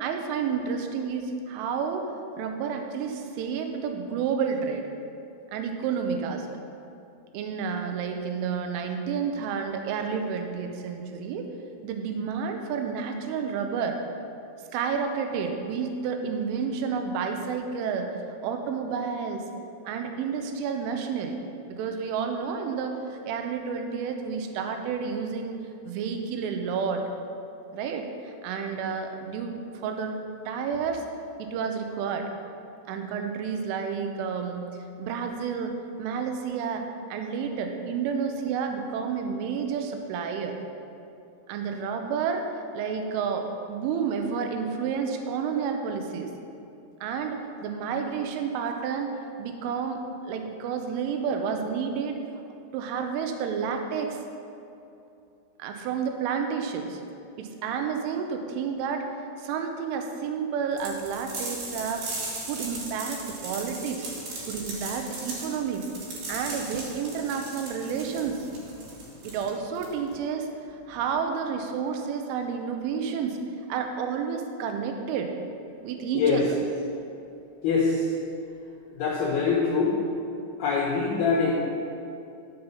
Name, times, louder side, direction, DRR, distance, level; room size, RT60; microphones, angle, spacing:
voice 1, 0.0-2.1 2.4-4.9 5.5-6.6 7.3-11.5 11.8-14.0 14.7-18.1 18.4-19.5 19.8-21.4 21.7-25.6 25.8-27.0 27.7-30.1 30.5-31.0 31.4-32.3 32.9-34.7 35.0-35.7 36.0-36.8 37.1-40.6 41.5-42.5 42.7-46.3 47.0-49.1 49.4-52.2 52.7-54.2 55.6-57.0 57.4-59.1 59.4-62.1 62.5-64.1 64.5-65.9 66.3-68.5 69.2-73.4 73.7-75.3 75.8-76.5, right 6 dB, 80° right, 4 dB, 3.1 m, -30 dB
sound 1, 60.8-70.2, right 2 dB, 55° right, 2.9 m, -38 dB
voice 2, 77.6-78.1 78.9-80.0 80.6-81.5, left 5 dB, 85° left, -4 dB, 2.3 m, -24 dB
13.0 x 5.3 x 5.4 m, 2.7 s
omnidirectional pair, 5.9 m